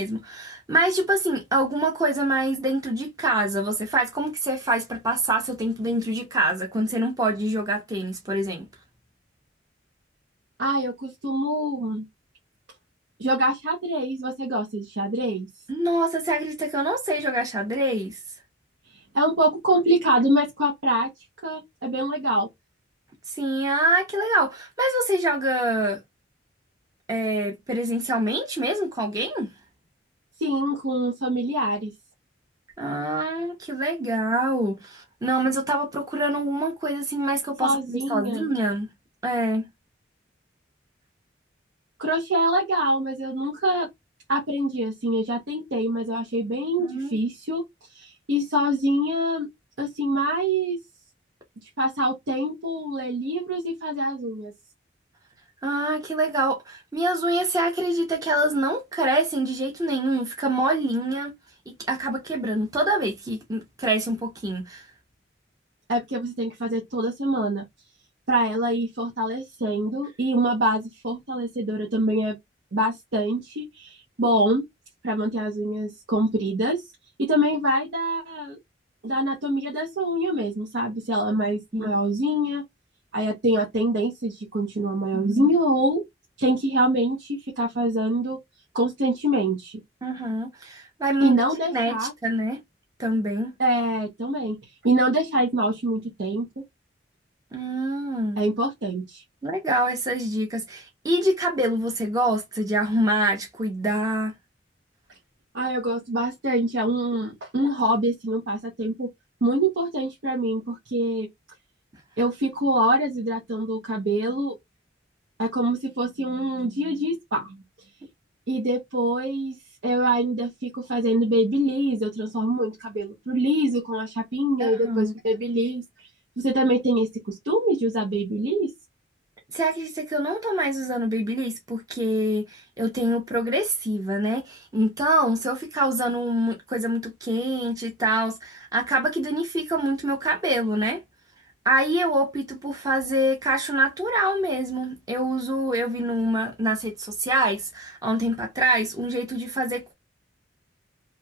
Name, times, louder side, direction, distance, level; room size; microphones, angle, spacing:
voice 1, 0.0-8.7 15.7-18.2 23.3-26.0 27.1-29.5 32.8-38.9 39.2-39.7 46.8-47.2 55.6-61.3 61.7-64.8 81.7-82.0 85.1-85.5 90.0-91.4 91.7-92.0 92.2-92.6 93.0-93.5 97.5-98.4 99.4-104.3 124.6-125.1 129.5-141.0 141.6-149.9, right 1 dB, 20° right, 0.7 m, -25 dB
voice 2, 10.6-12.1 13.2-15.5 19.1-21.1 21.4-22.5 30.4-31.9 37.6-38.5 42.0-43.9 44.3-47.6 47.9-49.5 49.8-50.8 51.8-54.5 65.9-67.7 68.3-72.4 72.7-74.6 75.0-76.8 77.2-78.6 79.0-82.6 83.1-86.0 86.4-88.4 88.7-89.8 91.2-92.1 93.6-94.6 94.8-96.6 98.4-99.2 105.5-109.1 109.4-111.3 112.2-114.5 115.4-117.6 118.5-119.6 119.8-125.8 126.4-128.7, right 1 dB, 85° right, 0.9 m, -24 dB
2.9 x 2.7 x 2.3 m
head